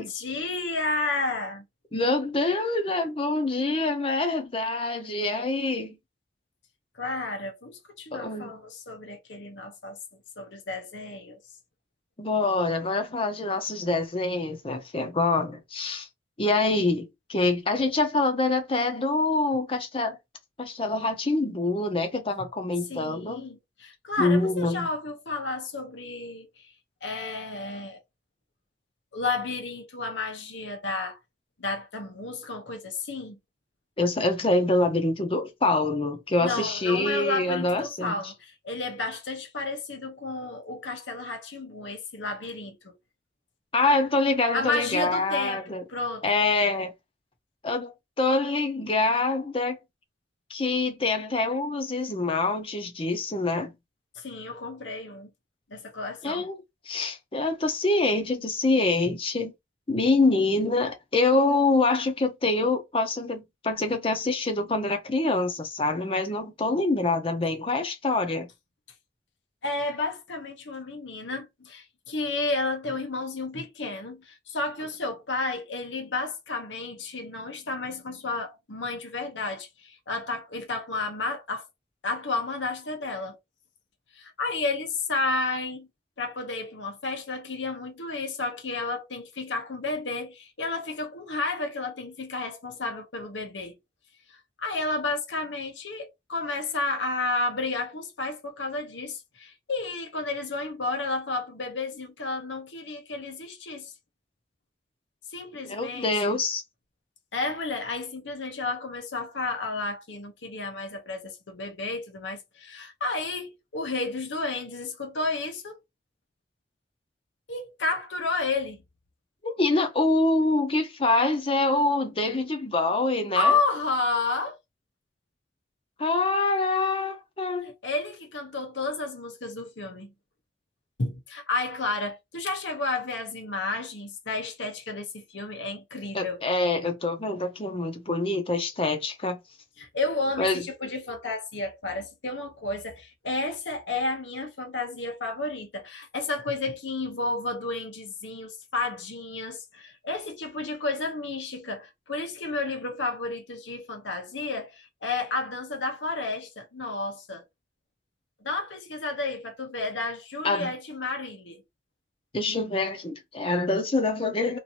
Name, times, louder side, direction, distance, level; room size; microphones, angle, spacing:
voice 1, 0.0-1.6 7.0-10.0 10.4-11.4 22.4-22.5 22.9-26.5 27.0-28.0 29.1-31.2 31.6-33.4 36.4-42.9 44.5-46.3 54.2-55.3 55.7-56.5 59.1-59.2 69.6-81.7 82.0-83.4 84.2-85.9 86.2-93.7 94.3-103.9 105.3-106.2 107.3-115.8 117.5-118.8 123.4-124.6 127.6-130.1 131.0-136.4 139.8-157.4 158.4-161.6, left 3 dB, 90° left, 0.9 m, -31 dB
voice 2, 1.9-6.0 8.1-8.6 12.2-16.1 16.4-20.2 20.6-23.4 24.2-24.9 34.0-38.3 43.7-45.8 46.2-46.9 47.6-47.9 48.2-49.8 50.5-53.7 56.2-56.6 56.9-59.5 59.9-68.5 105.6-106.6 119.4-123.6 126.0-127.7 136.1-139.4 140.4-140.6 160.4-160.7 162.3-164.6, left 2 dB, 30° left, 0.6 m, -25 dB
3.0 x 2.6 x 2.8 m
head